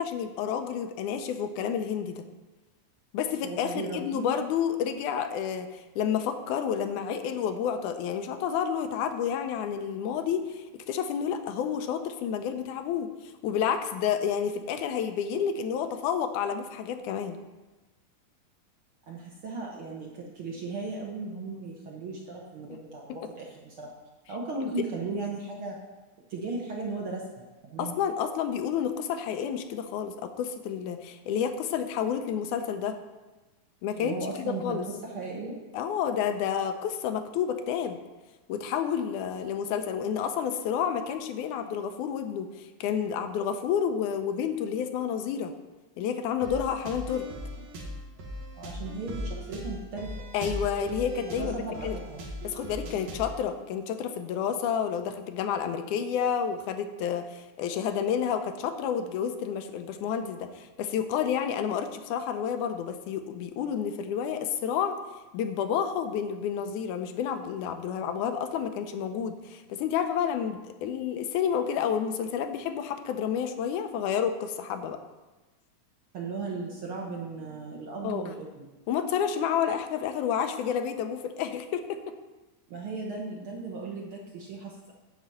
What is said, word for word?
عشان يبقى راجل ويبقى ناشف والكلام الهندي ده. بس في ده الاخر جميل قوي. ابنه برضو رجع، آه، لما فكر ولما عقل وابوه اعت- يعني مش اعتذر له يتعاتبه يعني عن الماضي، اكتشف انه لا، هو شاطر في المجال بتاع ابوه. وبالعكس ده يعني في الاخر هيبين لك ان هو تفوق على ابوه في حاجات كمان. انا حاساها يعني كانت كليشيهية قوي ان هم يخلوه يشتغل في المجال بتاع باباه في الاخر بصراحة. او كانوا ممكن انت يخلوه يعني حاجة اتجاه الحاجة اللي هو درسها، فاهماني؟ اصلا اصلا بيقولوا ان القصه الحقيقيه مش كده خالص، او قصه ال- اللي هي القصه اللي اتحولت للمسلسل ده ما ان هو كانتش كده اصلا خالص. قصة حقيقية. اه، ده ده قصة مكتوبة كتاب وتحول ل- لمسلسل. وان اصلا الصراع ما كانش بين عبد الغفور وابنه، كان عبد الغفور و- وبنته اللي هي اسمها نظيرة، اللي هي كانت عاملة دورها حنان ترك. عشان هي كانت شخصيتها مختلفة. ايوه، اللي هي كانت دايما، دراسة بس كانت، طبيعتها. بس خد بالك كانت شاطرة، كانت شاطرة في الدراسة، ولو دخلت الجامعة الأمريكية وخدت آه، شهادة منها، وكانت شاطرة واتجوزت المش... البشمهندس ده. بس يقال يعني، أنا ما قريتش بصراحة الرواية برضو، بس ي... بيقولوا إن في الرواية الصراع بين باباها وبين بين نظيرة، مش بين عبد عبد الوهاب. عبد الوهاب أصلا ما كانش موجود. بس أنت عارفة بقى لما ال- السينما وكده أو المسلسلات بيحبوا حبكة درامية شوية، فغيروا القصة حبة بقى. خلوها الصراع بين آه، الأب اه، والابن. وما اتصرفش معاه ولا أي حاجة في الآخر، وعاش في جلابية أبوه في الآخر. ما هي ده ال- ده اللي بقول لك، ده كليشيه حاسة.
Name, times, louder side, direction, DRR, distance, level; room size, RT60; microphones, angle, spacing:
voice 1, 0.0-2.2 3.1-5.7 6.0-17.4 22.7-22.8 24.6-24.9 27.8-33.0 33.8-34.8 35.7-38.0 38.5-45.5 46.0-47.3 50.3-51.5 51.8-52.0 52.4-65.0 65.3-75.0 78.0-78.3 78.9-82.1, left 8 dB, 85° left, 8 dB, 2.1 m, -30 dB
voice 2, 3.4-4.3 19.1-23.9 24.3-25.8 26.3-28.0 34.0-35.6 48.5-50.3 51.4-52.2 76.1-78.7 82.7-84.9, right 3 dB, 60° right, -2 dB, 1.4 m, -36 dB
sound 1, 46.4-53.4, equal, 80° right, 3.2 m, -38 dB
10.5 x 4.0 x 7.6 m, 1.1 s
omnidirectional pair, 3.5 m